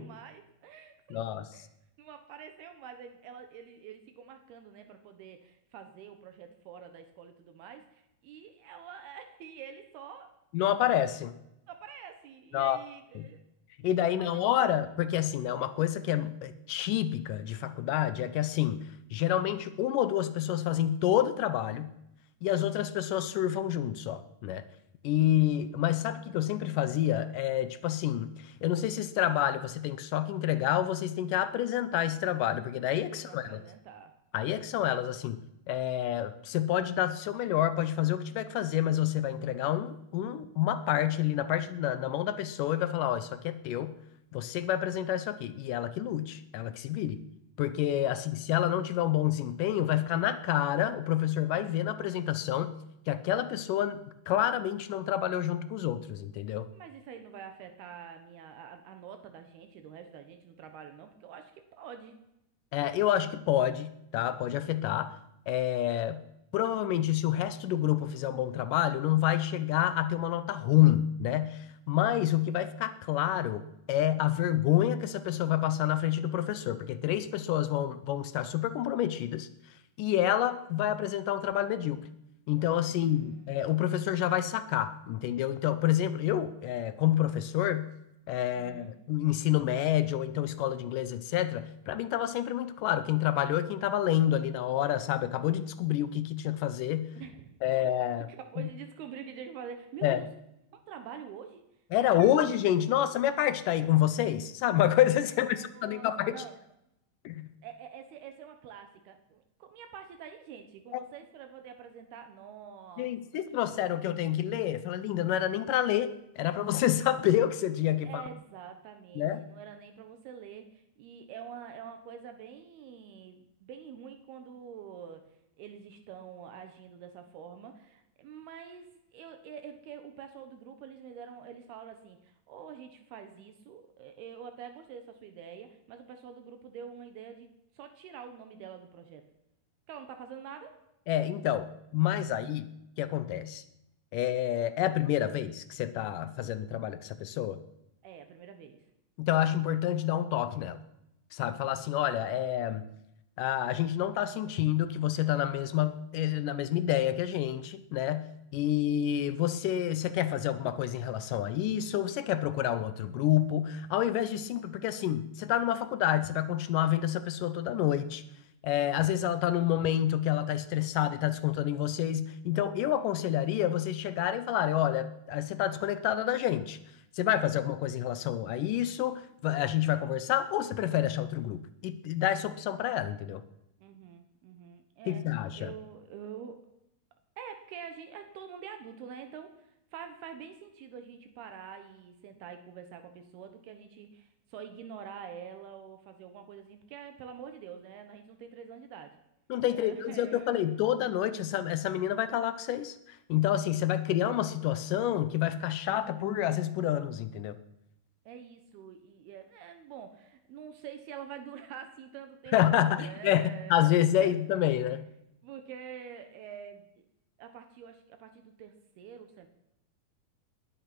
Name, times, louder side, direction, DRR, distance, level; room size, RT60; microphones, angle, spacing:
voice 1, 0.0-1.7 2.0-10.3 11.7-13.4 13.8-13.9 14.2-14.7 33.1-34.1 47.0-47.1 56.7-62.2 82.9-83.5 88.5-88.9 97.2-97.9 98.5-100.3 100.7-101.6 102.0-102.3 105.3-106.6 107.6-113.1 118.0-137.5 137.7-139.2 139.9-140.8 148.0-148.8 183.8-185.3 185.5-186.6 187.4-199.1 199.7-200.7 208.3-213.7 214.2-214.3 215.4-217.1 217.4-219.5, right 8 dB, 85° right, 7 dB, 3.1 m, -46 dB
voice 2, 1.1-1.5 10.5-11.3 12.5-12.8 13.2-13.3 13.8-18.8 19.1-21.9 22.4-24.7 25.0-33.6 34.3-35.4 35.7-44.0 44.3-47.2 47.6-52.8 53.1-56.7 62.7-65.1 65.5-66.2 66.5-79.5 80.0-82.1 82.5-87.9 88.3-97.1 97.6-98.3 98.6-98.7 100.0-100.2 101.9-106.4 107.3-107.5 110.9-111.0 113.0-118.2 119.2-119.4 141.1-143.6 144.1-147.6 149.2-150.8 151.3-152.9 153.4-168.2 168.6-176.8 177.2-183.4 185.1-185.7 199.5-207.6 212.5-215.1, left 12 dB, 75° left, 13 dB, 2.1 m, -28 dB
19.5 x 11.0 x 6.0 m, 0.83 s
omnidirectional pair, 4.4 m